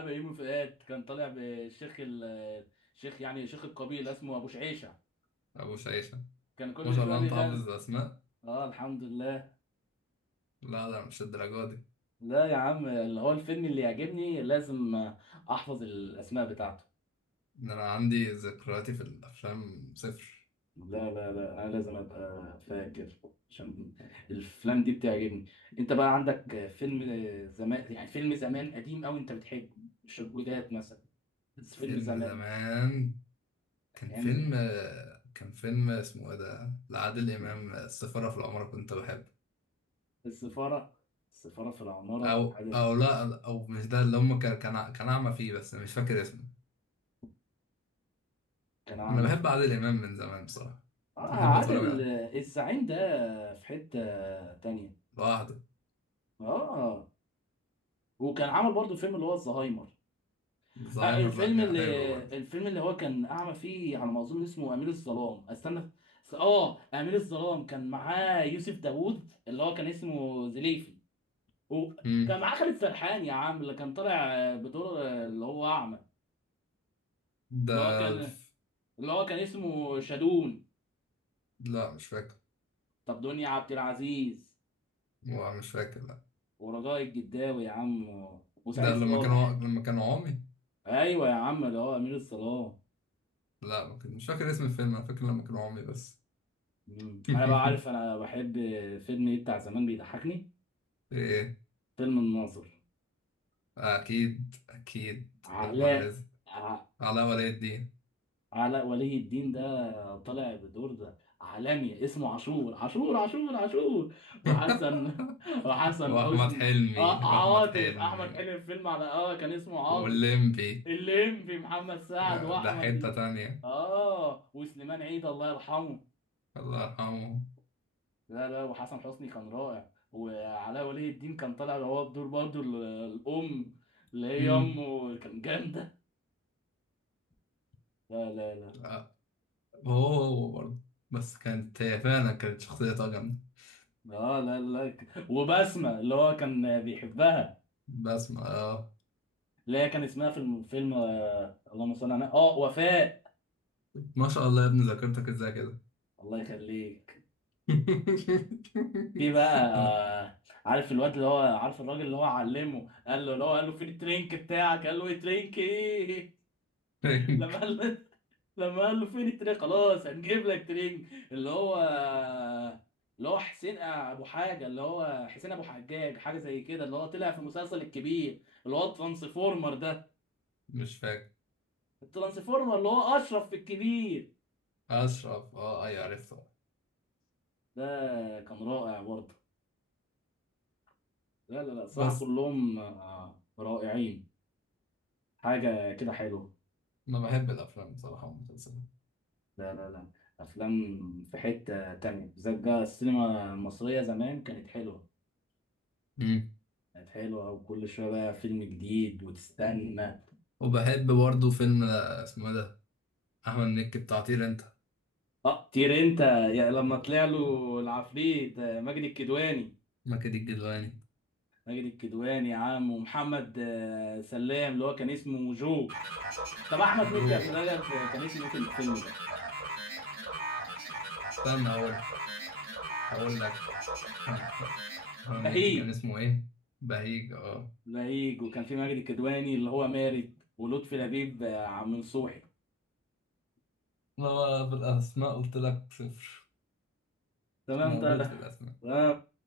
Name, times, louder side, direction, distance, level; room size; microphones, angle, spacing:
voice 1, 0.0-2.6 3.0-4.9 6.6-7.6 8.4-9.5 12.2-16.8 20.8-23.1 23.5-25.4 25.8-29.7 30.1-30.9 31.6-32.4 34.1-34.4 40.2-40.9 41.6-42.7 48.9-49.3 51.2-54.9 56.4-57.0 58.2-59.8 61.0-65.8 66.3-69.2 69.5-71.0 71.7-71.9 72.3-76.0 77.7-78.3 79.0-80.6 83.1-84.4 86.6-88.4 88.7-89.4 90.9-92.7 96.9-100.4 102.0-102.6 105.5-106.1 106.5-106.8 108.5-111.1 111.4-115.1 115.4-116.6 117.0-120.2 120.9-123.1 123.6-126.0 128.3-129.8 130.1-133.7 134.1-135.9 138.1-138.7 144.0-147.5 149.7-153.2 156.2-156.9 159.2-166.2 167.4-168.0 168.6-172.8 173.2-178.4 178.6-180.0 182.1-184.2 187.8-189.2 191.5-193.3 193.6-194.2 195.4-196.5 199.6-200.1 200.6-205.0 206.9-210.1 215.4-219.7 221.7-225.9 226.7-229.1 230.2-230.3 235.4-235.9 237.9-240.3 240.6-242.4 247.7-248.3 248.8-249.1, left 1 dB, 25° left, 0.6 m, -32 dB
voice 2, 5.5-6.3 6.8-8.1 10.6-11.8 17.6-20.4 29.8-29.9 31.9-33.2 34.0-39.2 42.2-46.5 49.1-50.8 51.3-52.0 55.2-55.6 60.8-62.2 72.0-72.3 77.5-78.3 81.6-82.3 85.2-86.2 88.7-90.4 93.6-96.1 97.3-97.8 101.1-101.5 103.8-105.3 105.6-106.1 107.0-107.9 114.4-115.4 115.8-118.3 119.9-120.8 122.2-123.6 126.5-127.5 134.4-134.7 138.7-139.0 139.7-140.8 141.1-143.8 147.9-148.8 153.9-155.8 157.7-159.3 159.5-159.9 167.0-167.8 180.7-181.2 184.9-186.4 191.9-192.2 197.1-198.9 206.2-206.5 210.6-212.7 213.4-214.7 220.1-221.0 227.0-227.5 231.4-232.0 233.1-233.6 234.3-234.7 235.2-236.4 236.8-237.7 244.2-246.4 247.8-248.7, left 4 dB, 70° left, 0.5 m, -31 dB
sound 1, 225.9-235.6, right 2 dB, 50° right, 1.4 m, -38 dB
6.6 x 2.3 x 2.3 m
head